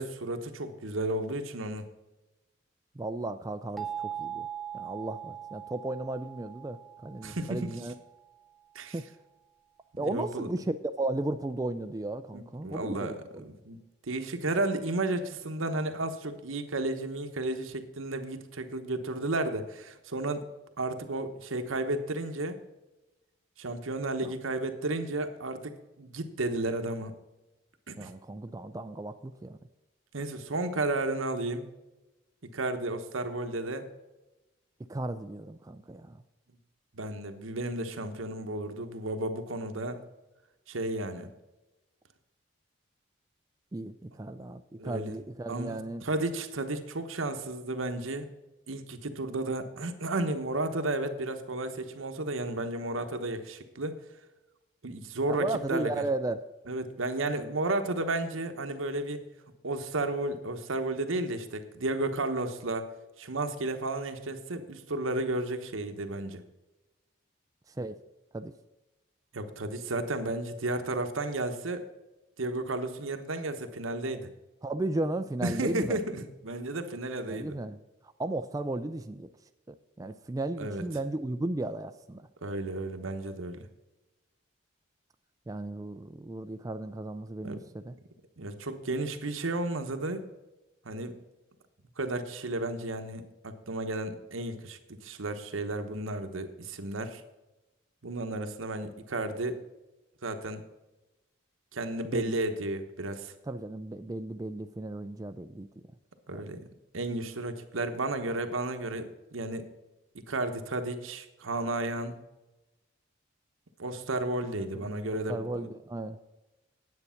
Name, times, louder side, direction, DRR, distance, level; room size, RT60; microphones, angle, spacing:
voice 1, 0.0-1.8 7.2-7.9 8.7-8.9 10.0-10.5 12.3-13.8 14.1-20.4 20.8-22.6 23.6-27.1 27.9-28.1 30.1-31.7 32.5-33.9 36.9-40.0 40.7-41.3 44.8-45.2 45.5-48.3 48.7-54.0 54.8-56.0 56.7-59.2 59.6-62.9 63.2-66.4 69.3-71.8 72.4-74.3 75.4-77.6 80.6-80.8 82.4-83.7 87.4-87.6 88.4-90.2 90.8-91.1 92.0-97.2 98.0-99.6 100.2-100.6 101.7-103.3 106.3-106.6 106.9-109.7 110.1-112.2 113.8-115.7, right 2 dB, 85° right, 7 dB, 1.1 m, -33 dB
voice 2, 3.0-4.5 4.7-7.9 8.9-9.1 10.0-13.4 24.2-24.3 28.0-29.6 34.9-36.2 43.7-46.0 55.3-56.5 67.8-68.0 68.3-68.5 74.6-76.0 77.3-77.8 78.2-79.3 79.7-82.2 85.5-87.9 102.1-102.3 103.5-105.7 106.3-106.6 114.7-114.9 115.3-116.2, right 2 dB, 15° right, 9 dB, 0.3 m, -35 dB
sound 1, 3.8-8.5, right 9 dB, ahead, 0.8 m, -41 dB
9.7 x 8.1 x 5.8 m, 1.1 s
head